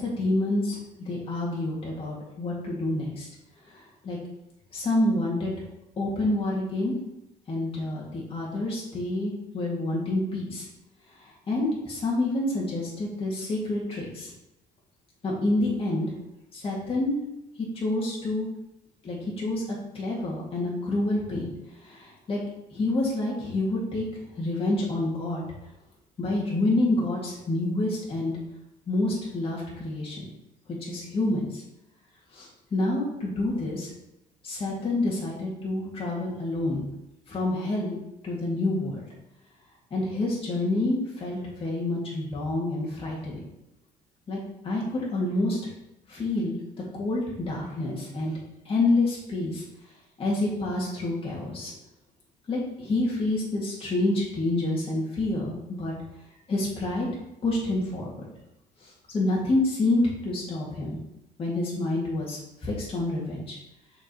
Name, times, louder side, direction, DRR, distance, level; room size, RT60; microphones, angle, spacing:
voice 1, 0.0-3.3 3.7-4.2 4.7-5.5 6.0-6.9 7.5-10.7 11.2-14.3 15.2-16.1 16.5-17.2 17.6-18.5 19.0-22.4 22.7-25.4 26.2-28.4 28.9-30.3 30.8-31.6 32.3-33.9 34.4-36.8 37.3-38.0 38.2-39.0 39.9-43.4 44.3-44.4 44.6-45.6 46.1-46.6 46.9-48.4 48.6-49.6 50.2-51.7 52.5-55.9 56.5-57.1 57.4-58.1 58.8-61.0 61.4-63.6, left 2 dB, 35° left, -5 dB, 2.1 m, -28 dB
6.2 x 5.0 x 3.0 m, 0.90 s
cardioid pair, 110°, 17 cm